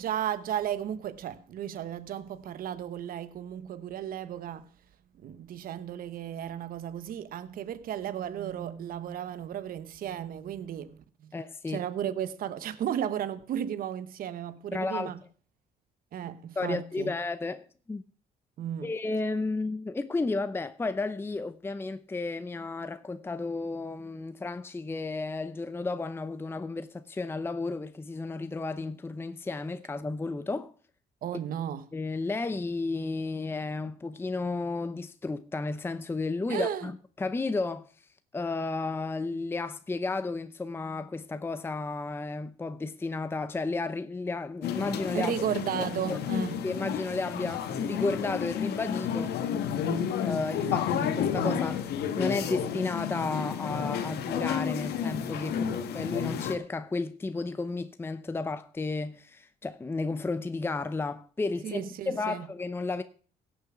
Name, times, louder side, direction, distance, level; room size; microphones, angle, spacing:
voice 1, 0.0-4.7 5.2-11.3 11.7-15.2 16.1-17.1 18.6-18.9 31.2-31.9 36.5-36.9 45.1-46.5 55.6-55.8 61.6-62.5, right 10 dB, 60° right, 1.0 m, -34 dB
voice 2, 11.3-11.8 14.7-15.1 16.6-18.0 18.8-30.7 31.9-37.9 38.3-45.3 46.1-46.2 46.6-49.4 50.2-63.0, left 3 dB, 15° left, 0.7 m, -33 dB
sound 1, 44.6-56.5, left 8 dB, 75° left, 1.5 m, -31 dB
17.0 x 6.8 x 6.2 m
cardioid pair, 110°, 17 cm